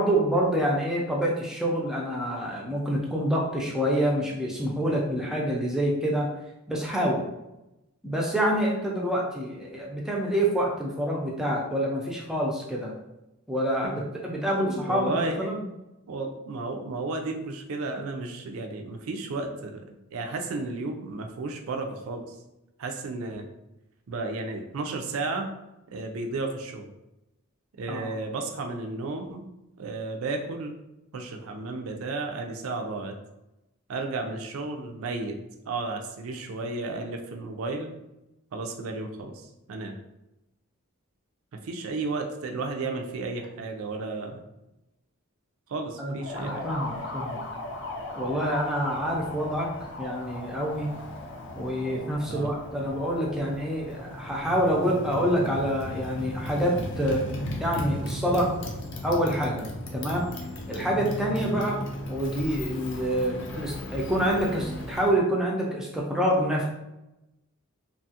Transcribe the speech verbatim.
برضه برضه يعني ايه طبيعة الشغل، انا ممكن تكون ضغط شوية، مش بيسمحوا لك بالحاجة اللي زي كده، بس حاول. بس يعني انت دلوقتي بتعمل ايه في وقت الفراغ بتاعك، ولا مفيش خالص كده، ولا بت- بتقابل صحابك والله، مثلا؟ هو ما هو ما هو دي المشكلة. أنا مش يعني مفيش وقت. يعني حاسس إن اليوم ما فيهوش بركة خالص. حاسس إن بقى يعني اتناشر ساعة آه، بيضيعوا في الشغل. آه، اه. بصحى من النوم، آه، باكل، أخش الحمام بتاع، أدي ساعة ضاعت. أرجع من الشغل ميت، أقعد على السرير شوية أقلب في الموبايل. خلاص كده اليوم خلص، أنام. مفيش أي وقت الواحد يعمل فيه أي حاجة ولا خالص، انا مفيش أي انا حاجة. فاهمك فاهمك والله انا عارف وضعك يعني قوي. وفي نفس اه. الوقت انا بقول لك يعني ايه، هحاول اقول اقول لك على يعني حاجات. يعني الصلاة اول حاجة، تمام. الحاجة التانية بقى، ودي ال- يكون عندك، تحاول يكون عندك استقرار نفسي.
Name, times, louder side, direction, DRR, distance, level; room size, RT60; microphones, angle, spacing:
voice 1, 0.0-6.3 6.7-7.2 8.0-12.9 13.5-15.6 27.9-28.1 46.0-47.4 48.2-49.7 50.0-50.9 51.5-57.2 57.6-58.5 59.0-60.3 60.7-61.8 62.1-66.6, equal, 5° right, -3 dB, 0.4 m, -27 dB
voice 2, 14.6-15.4 16.1-22.4 22.8-23.4 24.1-25.5 25.9-26.9 27.8-29.4 29.8-30.8 31.1-33.2 33.9-35.4 35.7-37.9 38.5-39.4 39.7-39.9 41.6-44.4 45.7-46.7 52.3-52.5 61.5-61.7, right 3 dB, 70° right, 4 dB, 0.4 m, -33 dB
Motorcycle, 46.2-65.2, left 1 dB, 55° left, 0.5 m, -36 dB
2.8 x 2.3 x 2.7 m, 0.94 s
head